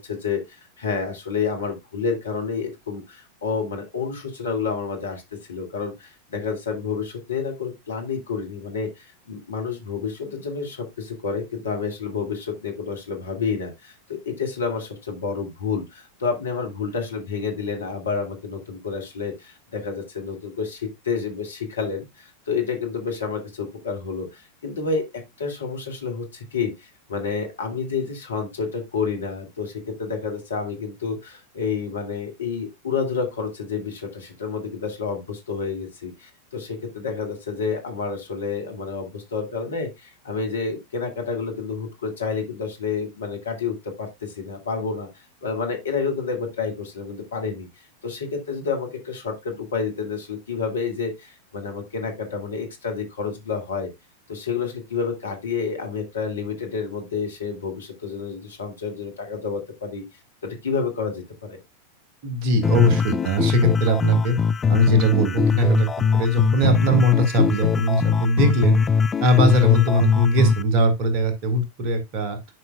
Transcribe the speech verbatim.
হচ্ছে যে হ্যাঁ, আসলে আমার ভুলের কারণেই এরকম অ মানে অনুশোচনাগুলো আমার মাঝে আসতেছিল। কারণ দেখা যাচ্ছে আমি ভবিষ্যতে না কোনো প্ল্যানই করিনি। মানে উম মানুষ ভবিষ্যতের জন্যই সবকিছু করে। কিন্তু আমি আসলে ভবিষ্যৎ নিয়ে কোনো আসলে ভাবিই না। তো এটা ছিল আমার সবচেয়ে বড় ভুল। তো আপনি আমার ভুলটা আসলে ভেঙে দিলেন। আবার আমাকে নতুন করে আসলে দেখা যাচ্ছে নতুন করে শিখতে যে শিখালেন। তো এটা কিন্তু বেশ আমার কাছে উপকার হলো। কিন্তু ভাই একটা সমস্যা আসলে হচ্ছে কি, মানে আমি যে, যে সঞ্চয়টা করি না, তো সেক্ষেত্রে দেখা যাচ্ছে আমি কিন্তু এই মানে এই উড়াধুরা খরচের যে বিষয়টা সেটার মধ্যে কিন্তু আসলে অভ্যস্ত হয়ে গেছি। তো সেক্ষেত্রে দেখা যাচ্ছে যে আমার আসলে মানে অভ্যস্ত হওয়ার কারণে আমি এই যে কেনাকাটাগুলো কিন্তু হুট করে চাইলে কিন্তু আসলে মানে কাটিয়ে উঠতে পারতেছি না, পারব না। আ মানে এর আগেও কিন্তু একবার ট্রাই করছিলাম কিন্তু পারিনি। তো সেক্ষেত্রে যদি আমাকে একটা শর্টকাট উপায় দিতেন যে আসলে কিভাবে এই যে মানে আমার কেনাকাটা মানে এক্সট্রা যে খরচগুলা হয়, তো সেগুলো আসলে কিভাবে কাটিয়ে আমি একটা লিমিটেড এর মধ্যে এসে ভবিষ্যতের জন্য যদি সঞ্চয়ের জন্য টাকা জমাতে পারি, তো এটা কিভাবে করা যেতে পারে? জি, অবশ্যই। সেক্ষেত্রে আপনাকে আমি যেটা বলব, কেনাকাটার ক্ষেত্রে যখনই আপনার মনটা চাবে যে, আপনি জিনিস আপনি দেখলেন, আ বাজারের মধ্যে মনে করেন গেছেন, যাওয়ার পরে দেখা যাচ্ছে হুট করে একটা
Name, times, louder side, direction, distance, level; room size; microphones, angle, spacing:
voice 1, 0.0-25.0 25.4-45.1 45.4-47.7 48.0-53.9 54.3-60.1 60.4-61.6, left 5 dB, 70° left, 2.3 m, -29 dB
voice 2, 62.2-64.4 64.7-65.9 66.1-68.8 69.2-72.4, equal, 45° right, 2.0 m, -20 dB
sound 1, 62.6-70.6, left 6 dB, 20° left, 0.4 m, -21 dB
10.5 x 5.9 x 2.3 m
figure-of-eight pair, 90°, 0 cm